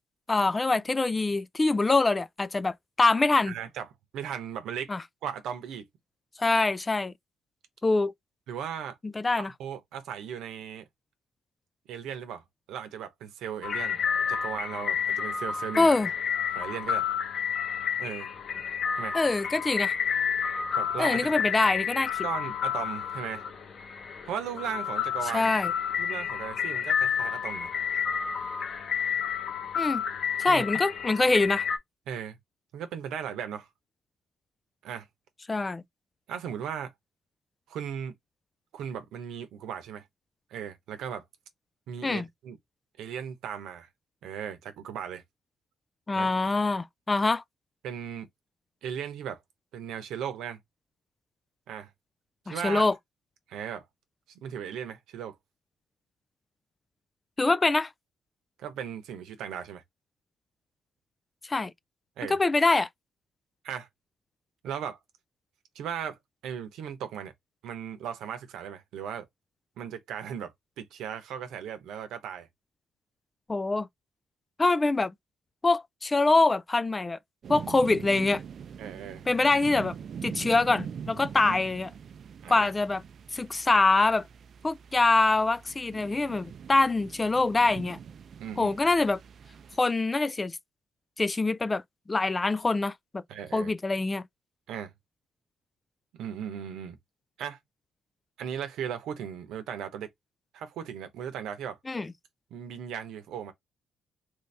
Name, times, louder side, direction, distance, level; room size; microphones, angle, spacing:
voice 1, 0.3-3.5 4.9-5.0 6.4-7.1 7.8-8.1 9.0-9.5 15.8-16.1 19.1-19.9 21.0-22.3 25.3-25.7 29.8-30.0 30.4-31.6 35.5-35.8 42.0-42.3 46.1-47.4 52.5-52.9 57.4-57.9 61.5-61.7 62.3-62.9 73.5-73.9 74.6-75.1 75.6-77.2 77.5-78.4 79.3-79.9 80.2-81.9 82.5-83.0 83.3-84.2 84.6-88.0 88.6-89.2 89.8-90.6 91.2-91.8 92.1-93.2 93.5-94.2 101.9-102.1, left 3 dB, 25° left, 0.3 m, -24 dB
voice 2, 3.5-3.9 4.1-4.9 5.2-5.8 8.5-9.0 9.4-10.8 11.9-12.4 12.7-14.0 14.3-15.9 16.5-17.1 18.0-18.3 18.9-19.2 20.8-21.3 22.2-23.4 24.2-25.5 26.0-27.7 30.5-30.6 32.1-32.4 32.7-33.7 34.8-35.1 36.3-36.9 37.7-38.1 38.7-40.0 40.5-41.2 41.9-42.6 43.0-43.9 44.2-45.2 46.1-46.3 47.8-48.3 48.8-49.4 49.7-50.6 51.7-51.9 52.5-52.9 53.5-53.8 54.4-55.4 58.6-59.8 62.2-62.4 63.6-63.9 64.6-65.0 65.7-66.2 66.4-67.3 67.6-69.3 69.8-72.5 78.8-79.2 81.4-81.6 82.4-82.7 88.3-88.8 93.3-93.7 94.7-94.9 96.1-97.0 97.4-97.6 98.4-100.1 100.5-101.8 102.5-103.5, right 8 dB, 85° right, 0.9 m, -37 dB
creepy swedmusic, 13.6-31.8, left 7 dB, 55° left, 0.9 m, -30 dB
sound 1, 77.4-89.8, right 7 dB, 55° right, 0.4 m, -43 dB
3.2 x 2.8 x 3.3 m
cardioid pair, 90°, 0 cm